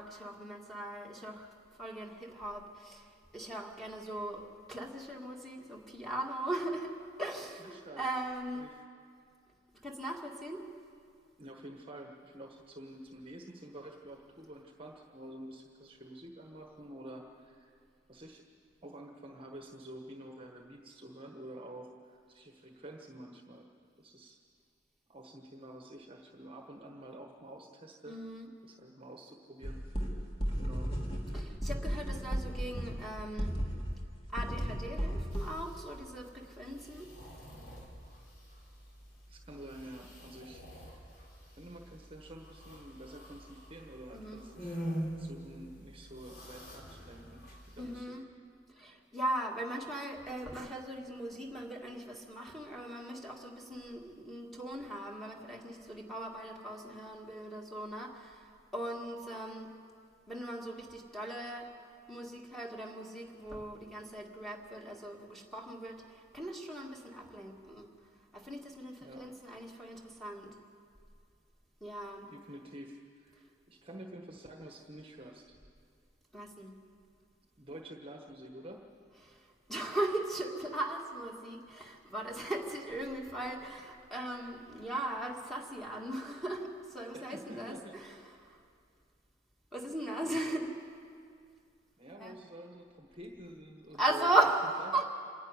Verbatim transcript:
Ich höre auch Metal, ich höre voll gerne Hip-Hop. Ich höre auch gerne so klassische Musik, so Piano. ähm, kannst du nachvollziehen? Ja, auf jeden Fall. Ich finde auch so zum, zum Lesen zum Beispiel auch drüber entspannt, also ein bisschen klassische Musik anmachen oder was ich auch angefangen habe, ist so binaurale Beats zu hören oder auch solche Frequenzen manchmal. Das ist auch so ein Thema, was ich aktuell ab und an mal auch mal austeste, mhm. das halt mal auszuprobieren. Genau. Ich habe gehört, dass da so gegen ähm, A D H D helfen auch, so diese Frequenzen. Das kann sein, ja. Also ich finde, man kann sich dann schon ein bisschen besser konzentrieren oder mhm. versuchen, nicht so weit abzulenken. Mhm. Ja, weil manchmal, äh, man hört so diese Musik, man will eigentlich was machen, aber man möchte auch so ein bisschen einen Ton haben, weil man vielleicht nicht so die Bauarbeiter draußen hören will oder so, ne? Und ähm, wenn man so richtig dolle Musik hört oder Musik, wo die ganze Zeit gerappt wird, also wo gesprochen wird, kann das schon ein bisschen ablenken. Da finde ich das mit den Frequenzen ja. eigentlich voll interessant. Ja. Definitiv. Ich kann dir auf jeden Fall sagen, was du nicht hörst. Was denn? Deutsche Blasmusik, oder? Deutsche Blasmusik? Boah, das hört sich irgendwie voll, ähm, ja, sassy an. So, was heißt denn das? Was ist denn das? Ja, das ja. waren so Trompeten und also.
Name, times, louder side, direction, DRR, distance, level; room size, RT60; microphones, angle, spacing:
voice 1, 0.0-1.5 1.8-3.1 3.3-8.7 9.8-10.7 28.1-28.5 31.3-33.5 34.3-37.1 44.1-44.5 47.8-48.2 48.8-59.7 60.3-61.7 62.1-67.9 68.3-70.6 71.8-72.3 76.3-76.7 79.2-88.6 89.7-90.8 92.2-92.3 94.0-95.0, right 1 dB, ahead, -1 dB, 2.0 m, -38 dB
voice 2, 7.6-8.1 8.5-8.9 11.4-17.7 18.1-18.4 18.8-23.7 24.0-24.4 25.1-28.2 28.6-31.0 39.3-41.1 41.5-44.9 45.1-47.4 47.7-48.2 69.0-69.3 72.3-75.5 77.6-78.9 87.1-88.0 90.3-90.7 92.0-94.4 94.8-95.0, right 1 dB, 30° right, 2 dB, 1.3 m, -49 dB
sound 1, 29.6-35.4, equal, 30° left, 2.3 m, -35 dB
sound 2, 35.3-48.0, equal, 50° left, 3.8 m, -46 dB
26.0 x 10.5 x 9.8 m, 2.3 s
head